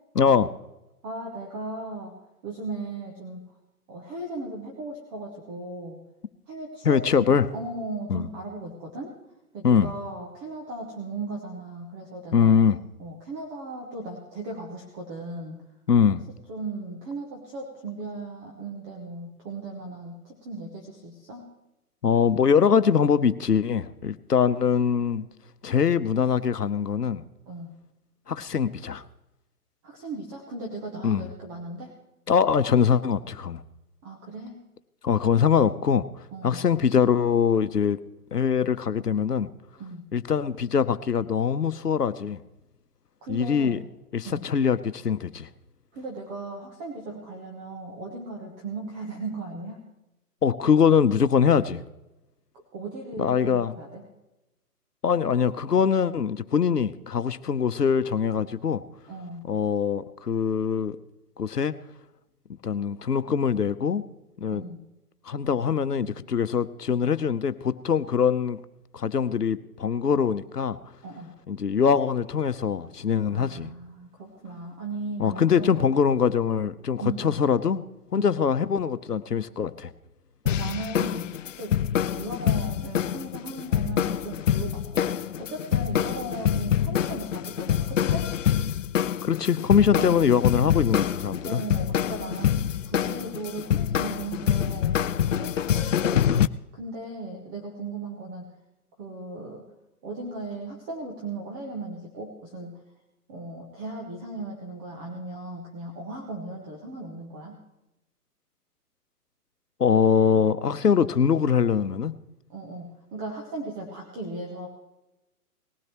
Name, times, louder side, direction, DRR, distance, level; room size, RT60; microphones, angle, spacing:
voice 1, 0.1-0.5 6.8-7.5 8.1-8.2 9.6-9.9 12.3-12.8 15.9-16.2 22.0-25.3 25.6-27.2 28.3-29.0 31.0-31.3 32.3-33.6 35.0-36.1 36.4-38.0 38.3-39.5 40.1-42.4 43.3-43.8 44.1-45.5 50.4-51.8 53.2-53.7 55.0-58.8 59.5-61.0 61.4-61.8 62.6-64.0 64.4-64.6 65.3-68.6 68.9-70.8 71.5-73.7 75.2-77.8 78.1-79.9 89.3-91.6 109.8-112.2, left 7 dB, 85° left, 13 dB, 0.9 m, -23 dB
voice 2, 1.0-2.1 2.4-3.4 3.9-6.0 6.5-7.3 7.5-9.2 9.5-12.5 13.0-15.6 16.5-21.5 27.5-27.7 29.8-31.9 34.0-34.6 36.3-36.6 39.8-40.0 43.2-43.8 44.2-44.4 45.9-49.8 52.5-54.0 59.1-59.4 64.5-64.8 71.0-71.3 73.3-75.9 77.0-77.4 78.1-78.4 80.4-81.8 82.2-88.3 89.9-90.2 91.4-96.3 96.7-98.5 99.0-99.7 100.0-102.8 103.3-107.6 112.5-114.7, right 2 dB, 10° right, 0 dB, 0.5 m, -37 dB
sound 1, 80.5-96.5, left 9 dB, 55° left, 0.5 m, -26 dB
19.5 x 16.0 x 3.0 m, 0.97 s
figure-of-eight pair, 125°, 46 cm